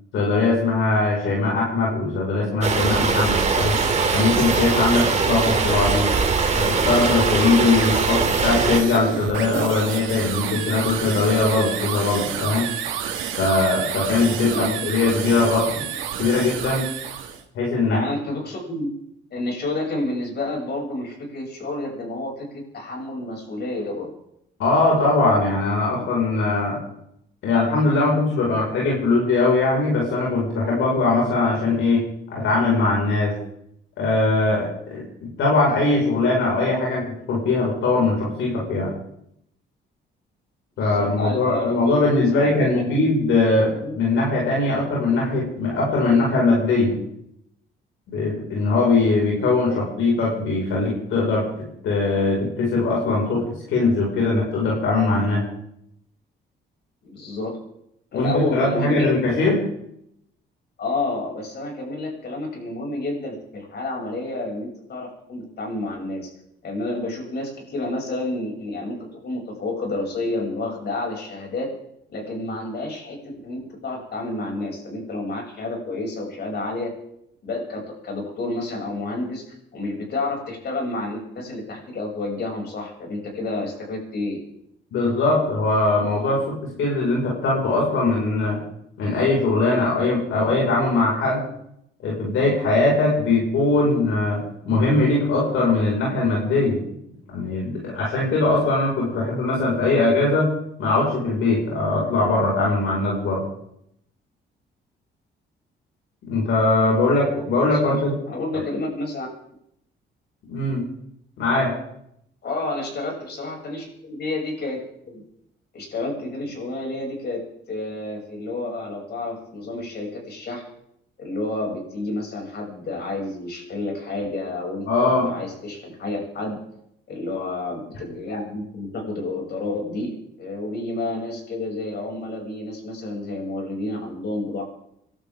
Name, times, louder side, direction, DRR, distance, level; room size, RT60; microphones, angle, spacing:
voice 1, 0.1-3.8 4.1-6.1 6.6-12.7 13.4-15.8 16.2-16.9 17.5-18.0 24.6-26.8 27.4-33.4 34.0-38.9 40.8-47.0 48.1-53.4 53.7-55.4 58.1-59.6 84.9-88.6 89.0-91.4 92.0-96.8 97.3-100.5 100.8-103.4 106.3-108.1 108.5-108.6 110.5-110.8 111.4-111.7 124.9-125.3, left 3 dB, 80° left, -4 dB, 5.5 m, -21 dB
sound 1, 2.6-8.8, right 4 dB, 35° right, 2.3 m, -21 dB
sound 2, 2.9-17.4, right 8 dB, 85° right, 1.9 m, -30 dB
voice 2, 14.5-14.9 17.9-18.9 19.3-24.1 40.8-43.1 43.8-43.9 49.7-49.8 57.0-57.6 58.1-59.4 60.8-66.3 66.6-69.0 69.2-71.7 72.1-76.9 77.4-84.4 107.8-108.0 108.3-109.3 112.4-115.2 115.7-120.6 121.2-126.6 127.1-134.6, left 2 dB, 55° left, -1 dB, 7.0 m, -30 dB
27.5 x 12.5 x 3.7 m, 0.74 s
cardioid pair, 90°, 20 cm